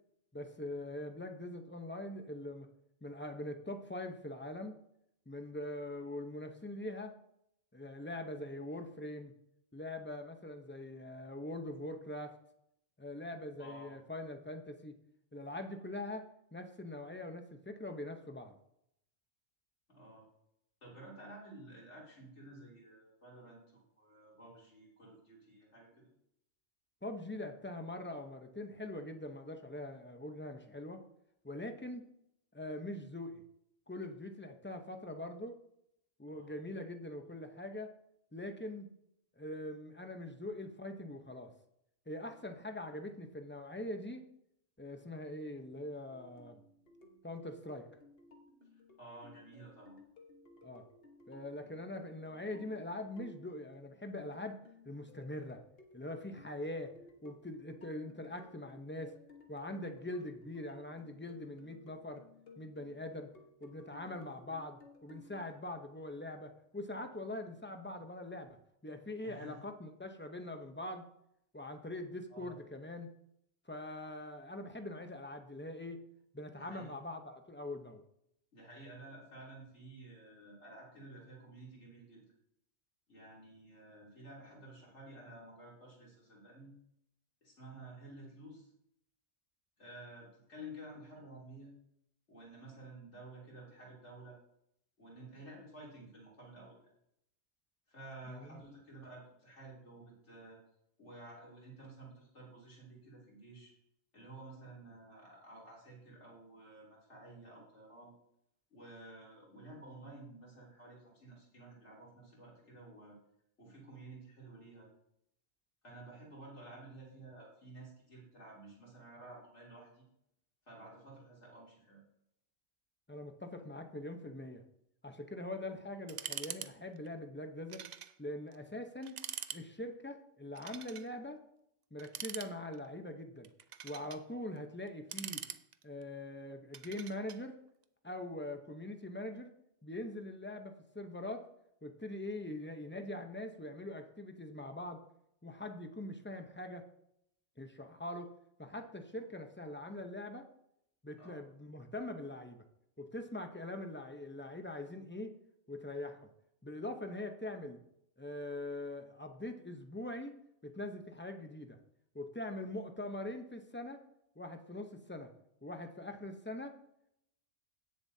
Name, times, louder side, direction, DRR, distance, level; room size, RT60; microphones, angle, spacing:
voice 1, 0.3-2.7 3.0-4.7 5.3-7.1 7.7-9.3 9.7-12.3 13.0-14.9 15.3-16.2 16.5-18.5 27.0-31.0 31.4-32.0 32.5-33.4 33.9-35.5 36.2-37.9 38.3-38.9 39.4-41.5 42.1-44.2 44.8-46.6 47.2-47.9 50.6-50.8 51.3-54.6 54.8-55.6 55.9-56.9 57.2-59.1 59.5-62.2 62.6-63.3 63.6-68.6 68.8-71.0 71.5-73.1 73.7-76.0 76.3-78.0 98.3-98.6 123.1-124.6 125.0-127.9 128.2-129.2 129.5-131.4 131.9-133.5 133.8-135.4 135.8-137.5 138.0-139.5 139.8-141.5 141.8-145.0 145.4-146.9 147.6-148.3 148.6-150.5 151.0-152.6 153.0-155.3 155.7-156.3 156.6-157.8 158.2-161.8 162.1-164.0 164.4-165.3 165.6-166.7, left 1 dB, 10° left, 6 dB, 0.8 m, -43 dB
voice 2, 13.6-13.9 19.9-20.3 20.8-26.1 36.3-36.5 48.7-50.0 69.2-69.6 72.3-72.6 76.5-76.9 78.5-82.3 83.1-86.7 87.4-88.7 89.8-91.7 92.3-94.4 95.0-96.8 97.9-100.6 101.0-103.7 104.1-108.1 108.7-113.2 113.6-114.9 115.8-120.1 120.7-122.0 151.1-151.5, right 2 dB, 85° left, -4 dB, 3.6 m, -52 dB
sound 1, 46.1-65.5, left 2 dB, 55° left, 1.6 m, -58 dB
sound 2, 126.1-126.7 127.0-127.1 127.7-128.1 128.5-128.6 129.0-129.6 130.5-131.1 132.0-132.9 133.4-134.2 134.9-136.0 136.7-137.4, right 9 dB, 55° right, 0.5 m, -44 dB
16.5 x 7.1 x 2.8 m, 0.76 s
omnidirectional pair, 1.2 m